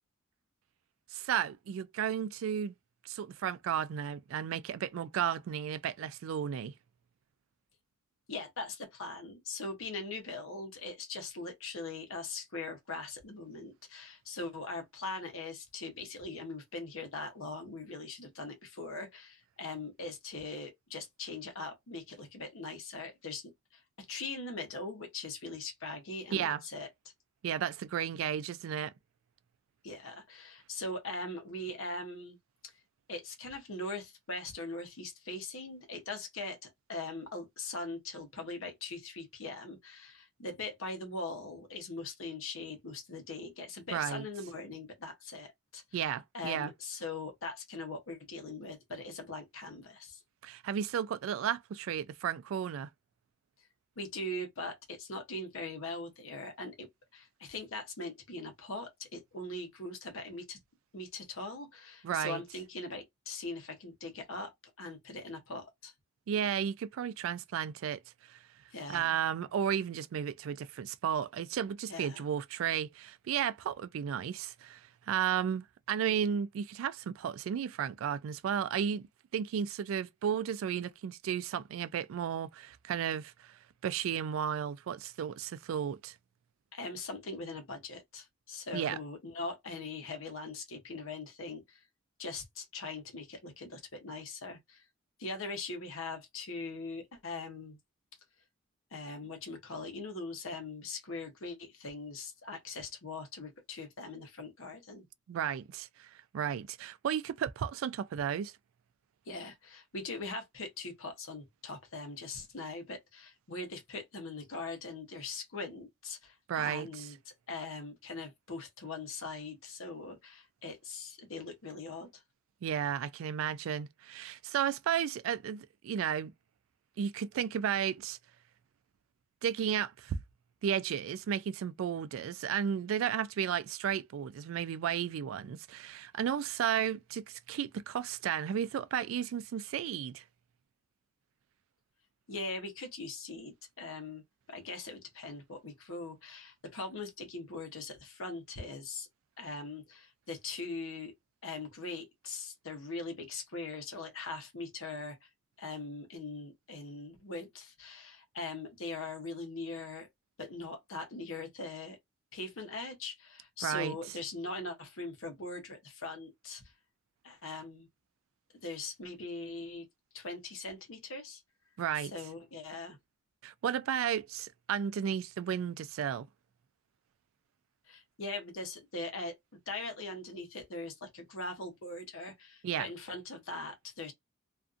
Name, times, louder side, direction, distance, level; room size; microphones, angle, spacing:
voice 1, 1.1-2.7 3.0-6.7 26.3-26.6 27.4-28.9 43.9-44.3 45.9-46.7 50.4-52.9 62.0-62.4 66.3-68.0 68.3-68.4 68.9-74.8 75.1-83.6 83.8-86.1 88.7-89.0 105.3-108.5 116.5-116.9 122.6-126.3 127.0-128.2 129.4-130.2 130.6-140.2 163.6-164.0 171.8-172.1 173.4-176.3 182.6-182.9, right 8 dB, 85° right, 0.3 m, -33 dB
voice 2, 8.3-26.9 29.8-32.4 32.6-32.7 33.1-50.2 54.0-56.9 57.1-60.6 60.9-64.5 64.8-65.9 68.7-69.1 71.9-72.2 86.7-91.8 92.2-94.8 95.2-97.8 98.9-105.1 109.3-117.2 117.5-122.2 142.3-144.2 144.5-149.1 149.4-151.1 151.4-155.3 155.6-160.1 160.4-162.0 162.3-166.6 167.2-167.9 168.6-169.9 170.1-171.4 172.0-173.0 177.9-179.3 179.7-184.1, left 3 dB, 90° left, 0.8 m, -41 dB
2.5 x 2.5 x 2.4 m
head